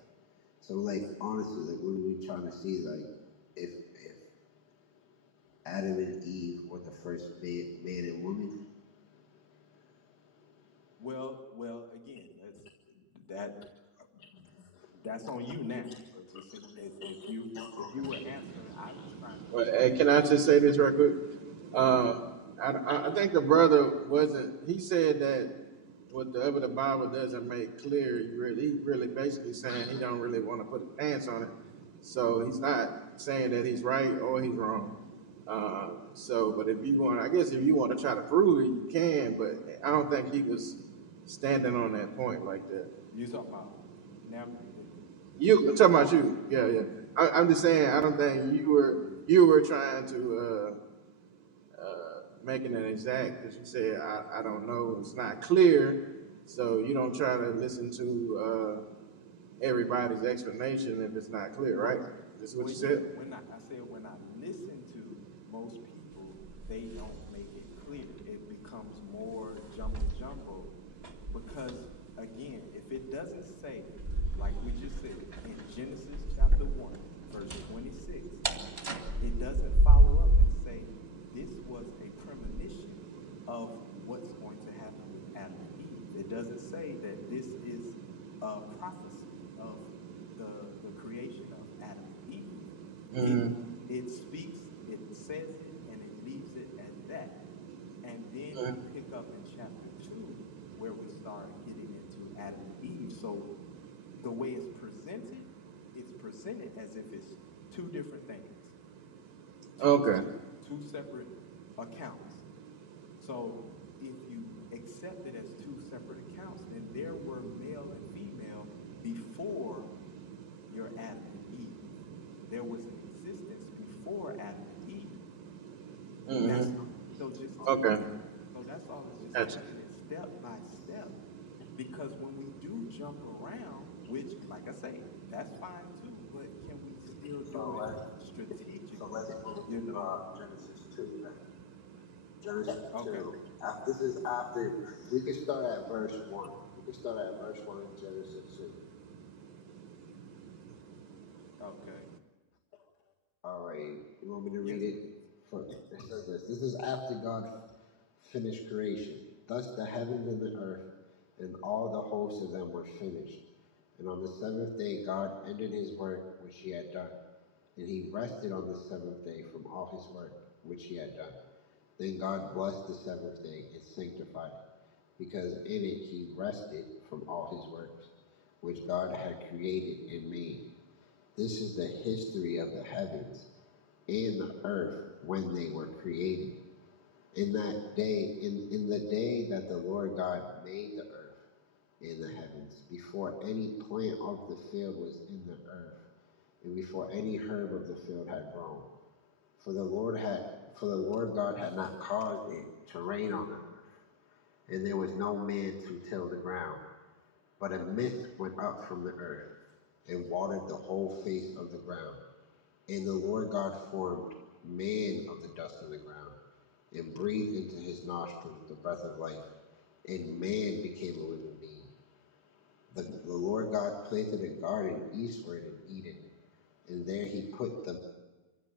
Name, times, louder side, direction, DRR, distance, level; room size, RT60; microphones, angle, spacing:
voice 1, 0.6-3.1 3.6-4.3 5.6-9.8 10.2-10.6 10.9-11.0 14.2-14.3 14.5-15.0 15.8-16.0 16.3-18.2 19.0-19.4 22.9-23.0 29.7-30.0 127.6-127.7 130.8-130.9 133.5-133.6 136.3-136.4 137.5-138.0 139.0-141.4 142.4-142.8 143.1-143.3 143.6-146.6 146.9-148.8 153.4-154.9 155.5-157.9 158.2-159.2 159.5-160.9 161.4-163.4 164.0-167.2 167.8-170.3 170.6-171.4 172.0-174.6 175.2-183.8 184.1-191.4 192.0-196.0 196.6-198.8 199.6-200.4 200.7-204.0 204.3-204.4 204.7-206.8 207.6-209.5 210.1-212.2 212.9-214.3 214.6-216.4 216.9-221.9 222.9-226.3 226.8-228.0, left 7 dB, 75° left, -2 dB, 4.0 m, -37 dB
voice 2, 11.0-12.5 12.9-13.5 14.0-14.5 14.9-15.9 16.1-17.4 17.8-19.7 21.7-22.0 43.1-44.9 46.0-46.1 46.4-46.7 47.6-48.3 48.9-49.1 61.7-62.0 62.5-66.3 66.7-70.7 71.3-71.8 72.2-73.9 74.3-77.0 77.3-78.2 79.2-80.9 81.3-83.1 83.5-87.9 88.4-89.8 90.4-92.7 93.2-93.4 93.9-97.3 98.0-100.4 100.8-103.4 104.2-105.4 105.9-107.3 107.7-108.5 109.8-110.0 110.6-111.3 111.8-112.4 113.2-113.6 114.0-118.7 119.0-119.9 120.7-121.8 122.5-125.1 126.5-126.7 127.2-128.1 128.5-131.1 131.8-135.0 135.3-137.8 138.3-139.2 139.7-140.0 142.9-143.2 143.7-143.8 151.6-152.1 154.6-155.1, left 4 dB, 45° left, 2 dB, 0.8 m, -43 dB
voice 3, 19.0-25.5 26.1-31.7 32.0-43.2 44.1-44.3 44.9-50.8 51.8-58.9 59.5-62.0 62.4-63.0 66.4-66.5 71.2-71.3 74.3-74.4 78.7-79.2 81.2-81.4 82.4-82.6 83.0-83.5 84.9-86.2 88.3-88.4 89.4-89.7 90.1-90.4 91.7-93.5 95.9-96.5 97.0-97.1 97.7-98.2 98.5-98.8 99.7-100.8 102.3-102.4 103.9-104.3 109.1-110.2 111.7-111.8 112.6-113.3 114.6-114.7 116.5-116.8 118.3-118.9 120.2-120.8 121.3-122.5 123.8-124.0 125.5-126.7 127.0-127.2 127.7-128.6 129.3-129.8 131.6-131.8 134.0-134.1 136.2-137.2 140.7-141.0 141.9-142.0 142.3-142.4 148.3-148.4 148.7-151.5, right 7 dB, 70° right, 7 dB, 2.4 m, -30 dB
Sitting Office Chair, 66.4-67.5 67.8-68.0 68.9-69.0 69.6-70.7 71.0-71.9 74.0-77.0 77.2-80.7 81.4-81.8 82.4-82.6, right 1 dB, 25° right, 1.2 m, -28 dB
25.0 x 17.0 x 9.0 m, 1.2 s
omnidirectional pair, 4.8 m